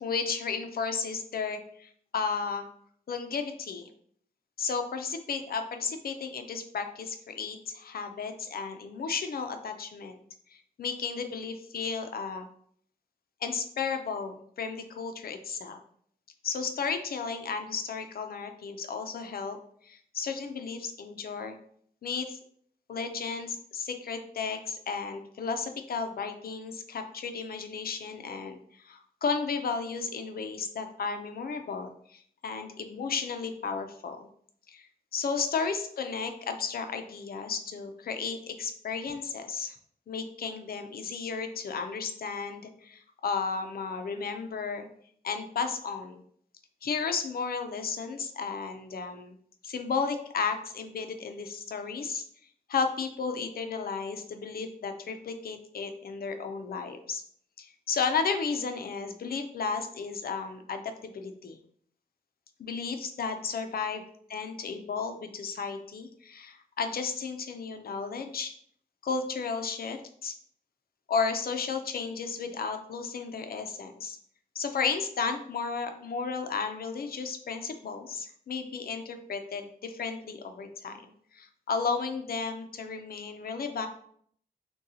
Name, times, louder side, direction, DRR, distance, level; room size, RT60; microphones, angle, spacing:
voice 1, 0.0-2.7 3.1-3.9 4.6-10.2 10.5-12.5 13.4-15.8 16.4-19.6 19.8-21.6 22.0-22.4 22.9-34.3 34.7-39.7 40.1-44.9 45.2-46.2 46.8-49.3 49.6-52.2 52.7-57.2 57.6-61.6 62.6-64.0 64.3-68.5 69.0-70.3 71.1-74.2 74.6-83.9, left 5 dB, 75° left, 6 dB, 0.5 m, -33 dB
6.4 x 2.3 x 2.7 m, 0.62 s
wide cardioid pair, 150°, 16 cm